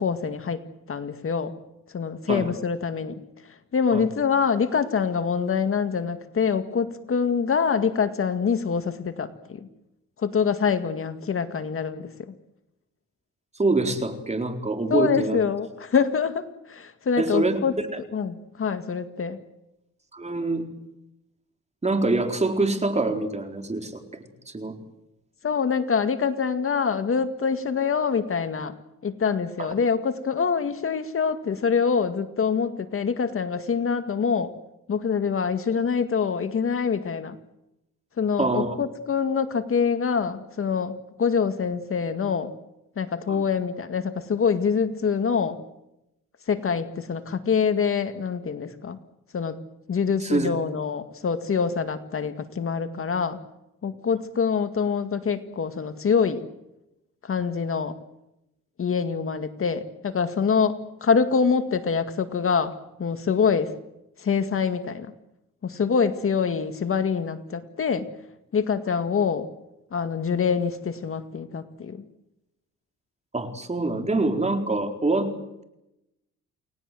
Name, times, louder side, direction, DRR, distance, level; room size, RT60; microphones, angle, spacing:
voice 1, 0.0-1.5 1.9-3.2 3.5-9.7 10.2-12.3 14.9-17.8 18.1-19.4 25.4-28.7 29.0-34.5 34.9-37.4 38.2-42.5 43.0-45.6 46.5-49.0 49.3-49.6 49.9-53.4 53.8-56.4 57.2-58.0 58.8-63.7 64.2-65.1 65.6-68.1 68.5-69.5 69.9-72.0, left 6 dB, 45° left, 9 dB, 2.0 m, -25 dB
voice 2, 13.6-15.4 17.2-17.6 20.1-20.6 21.8-24.0 24.5-24.8 29.6-29.7 38.4-38.7 43.3-43.4 50.2-50.5 73.3-75.3, right 2 dB, 20° right, 5 dB, 4.3 m, -25 dB
29.5 x 19.5 x 7.7 m, 0.88 s
cardioid pair, 90°, 30 cm